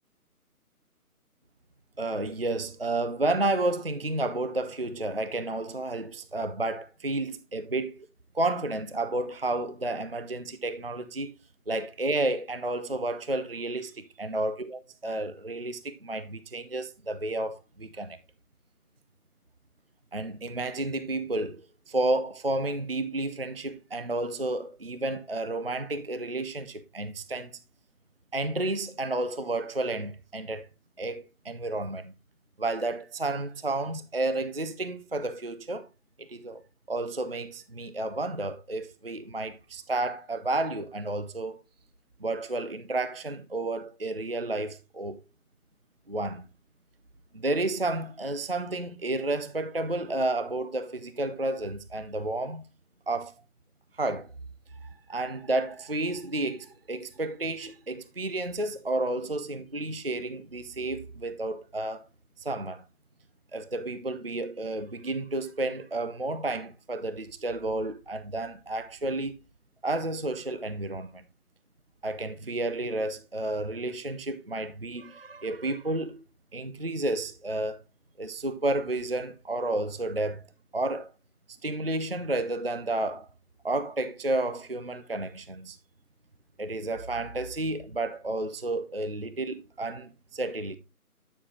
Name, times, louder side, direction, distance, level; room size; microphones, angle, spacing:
voice 1, 2.0-8.1 8.3-11.3 11.7-18.2 20.1-21.6 21.9-27.5 28.3-30.7 31.0-32.1 32.6-35.9 36.2-36.6 36.9-41.6 42.2-45.2 46.1-46.5 47.3-52.6 53.1-53.4 53.9-54.3 54.8-62.0 62.4-62.8 63.5-69.3 69.8-71.3 72.0-76.2 76.5-77.8 78.2-80.4 80.7-81.1 81.6-83.3 83.6-85.8 86.6-90.8, right 2 dB, 40° right, 0.5 m, -31 dB
10.0 x 6.3 x 2.7 m
figure-of-eight pair, 155°, 45 cm